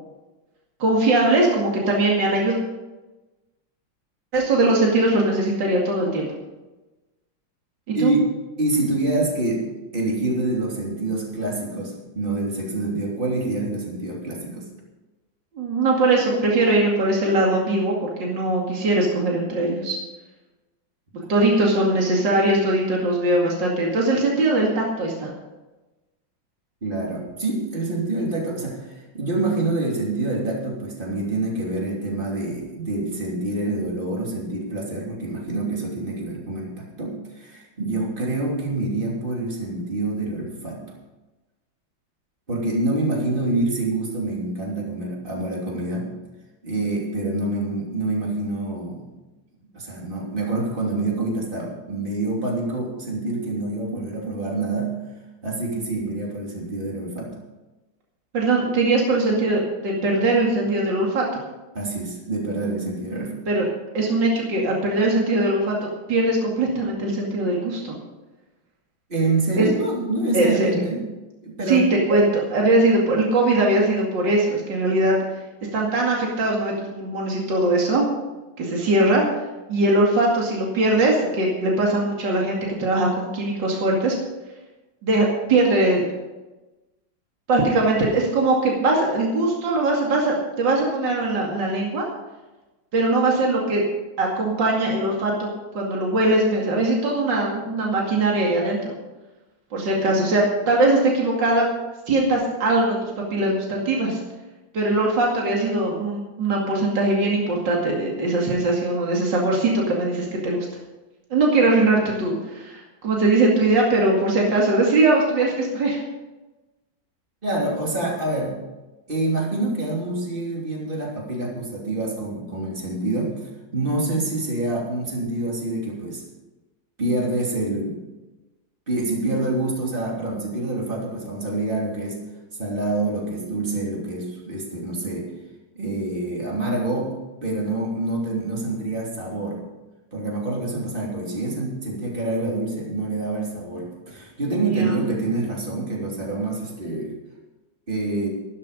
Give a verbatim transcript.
confiables, como que también me han ayudado. Esto de los sentidos los necesitaría todo el tiempo. ¿Y tú? Y, y si tuvieras que elegir de los sentidos clásicos, no del sexto sentido, ¿cuál elegirías de los sentidos clásicos? No, por eso prefiero ir por ese lado vivo, porque no quisiera escoger entre ellos. Toditos son necesarios, toditos los veo bastante. Entonces el sentido del tacto está. Claro, sí, el sentido del tacto, o sea, yo imagino que el sentido del tacto pues también tiene que ver el tema de, de sentir el dolor o sentir placer, porque imagino que eso tiene que ver con el tacto. Yo creo que me iría por el sentido del olfato, porque no me imagino vivir sin gusto. Me encanta comer, amo la comida, eh, pero no me, no me imagino, o sea, no, me acuerdo que cuando me dio COVID hasta me dio pánico sentir que no iba a volver a probar nada, así que sí, me iría por el sentido del olfato. Perdón, te irías por el sentido de perder el sentido del olfato. Así es, de perder el sentido del olfato. Pero es un hecho que al perder el sentido del olfato pierdes completamente el sentido del gusto. ¿En serio? Es, no, no es en serio. Pero... Sí, te cuento, había sido por el COVID, había sido por eso, es que en realidad están tan afectados nuestros pulmones y todo eso, que se cierra, y el olfato si lo pierdes, que le pasa mucho a la gente que trabaja con químicos fuertes, de, pierde prácticamente, es como que vas, el gusto lo vas, vas a, te vas a poner en la, la lengua, pero no va a ser lo que acompaña el olfato cuando lo hueles, a veces toda una, una maquinaria ahí adentro. Por si acaso, o sea, tal vez esté equivocada, sientas algo en tus papilas gustativas, pero el olfato había sido un, un porcentaje bien importante de, de esa sensación o de ese saborcito que me dices que te gusta. No quiero arruinarte tu, como te dice tu idea, pero por si acaso, decíamos, tuvieras que escoger. Claro, o sea, a ver, eh, imagino que aún sigue viendo las papilas gustativas con, con el sentido. No sé si sea un sentido así de que pues pierdes el... Si pierdo el gusto, o sea, perdón, si pierdo el olfato, pues vamos a agregar lo que es salado, lo que es dulce, lo que es, este, no sé, eh, amargo, pero no, no, te, no sentiría sabor. Porque me acuerdo que eso pasaba con si sentía que era algo dulce, no le daba el sabor. Yo tengo entendido que tienes razón, que los aromas, este, eh,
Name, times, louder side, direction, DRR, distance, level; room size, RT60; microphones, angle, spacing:
voice 1, 0.8-2.6 4.3-6.3 7.9-8.1 15.5-20.0 21.3-25.3 58.3-61.2 63.5-63.6 63.9-65.8 66.1-68.0 69.6-69.7 70.3-70.7 71.7-71.8 72.1-75.2 75.7-78.1 78.6-79.2 79.7-84.1 85.0-86.1 87.5-92.0 92.9-93.8 94.2-98.9 99.7-101.7 102.1-104.2 104.7-110.7 111.3-116.0 144.6-145.0, right 2 dB, 65° right, -2 dB, 3.0 m, -21 dB
voice 2, 8.6-9.7 9.9-14.7 21.2-21.5 26.8-40.8 42.5-46.1 46.6-49.0 49.7-55.0 55.4-57.3 61.7-63.3 69.1-71.0 71.4-71.8 117.4-118.6 119.1-126.2 127.0-128.0 128.9-132.2 132.6-135.3 135.7-137.1 137.4-139.6 140.1-147.1 147.9-148.3, right 2 dB, 25° right, -2 dB, 3.2 m, -26 dB
13.5 x 13.0 x 5.1 m, 1.1 s
omnidirectional pair, 2.2 m